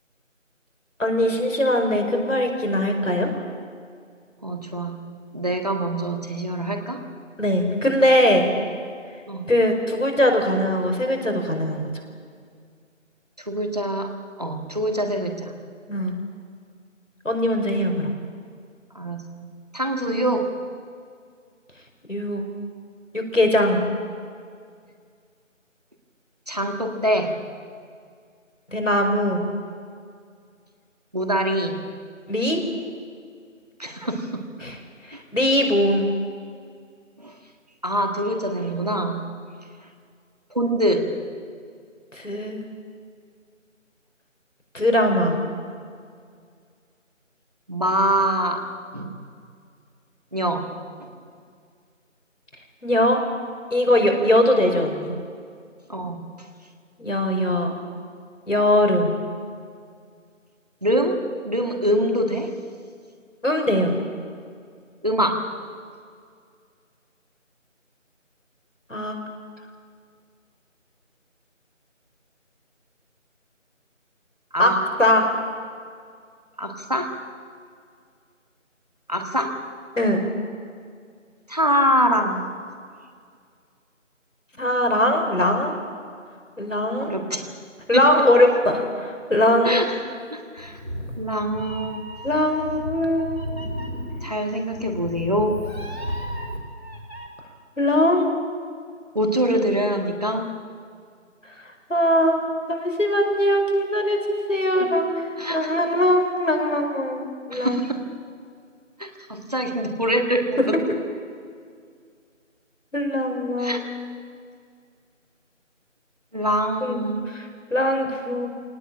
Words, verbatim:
언니 심심한데 끝말잇기나 할까요? 어, 좋아. 내가 먼저 제시어를 할까? 네. 근데 어, 그 두 글자도 가능하고 세 글자도 가능한 거죠. 두 글자, 어, 두 글자, 세 글자. 응. 언니 먼저 해요, 그럼. 알았어. 탕수육, 육, 육개장, 장독대, 대나무, 무다리, 리, 리봉, 아, 두 글자 되는구나. 본드, 드, 드라마, 마녀, 여, 이거 여, 여도 되죠, 언니? 어, 여, 여, 여름, 름, 름, 음도 돼? 음 돼요. 음악, 아, 악, 악사, 악사? 악사? 응, 사랑, 사랑, 랑, 랑, 어렵지? 랑 어렵다. 랑, 랑, 랑, 잘 생각해 보세요. 랑, 오 초를 드려야 합니까? 아, 잠시만요. 기다려주세요. 랑, 랑, 랑, 랑, 랑, 랑, 갑자기 노래를 불러. 랑, 랑, 랑, 랑, 구,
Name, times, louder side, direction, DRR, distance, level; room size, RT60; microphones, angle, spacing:
voice 1, 1.0-3.3 7.4-8.5 9.5-11.9 15.9-16.1 17.2-18.1 22.1-22.4 23.1-23.8 28.7-29.4 32.3-32.6 34.6-34.8 35.3-36.1 42.1-42.6 44.7-45.4 52.8-53.2 53.7-55.2 57.0-57.8 58.5-59.1 63.4-63.9 68.9-69.2 74.6-74.7 75.0-75.3 80.0-80.2 84.6-85.7 86.6-87.1 87.9-89.9 92.2-93.6 97.8-98.3 101.9-102.4 102.7-105.2 105.5-107.8 112.9-113.9 116.8-118.6, left 1 dB, 70° left, 3 dB, 4.9 m, -21 dB
voice 2, 4.4-5.0 5.3-7.0 9.3-9.5 13.5-14.1 14.4-15.5 18.9-19.2 19.7-20.5 26.5-27.3 31.1-31.8 33.8-34.5 35.1-35.2 37.2-37.3 37.8-39.2 40.5-41.0 47.7-48.6 48.9-49.1 50.3-50.6 51.0-51.1 55.9-56.2 60.8-61.1 61.4-62.5 65.0-65.4 74.5-74.8 76.6-77.1 79.1-79.5 81.5-82.4 87.0-87.4 87.9-88.0 89.6-90.8 91.2-92.0 94.2-95.6 99.1-100.5 105.4-105.7 107.5-108.0 109.0-110.8 113.6-113.8 116.3-117.3, equal, 30° right, 4 dB, 1.7 m, -24 dB
Meow, 90.6-97.3, equal, 55° right, 3.9 m, -34 dB
24.0 x 18.5 x 8.9 m, 2.2 s
figure-of-eight pair, 175°, 39 cm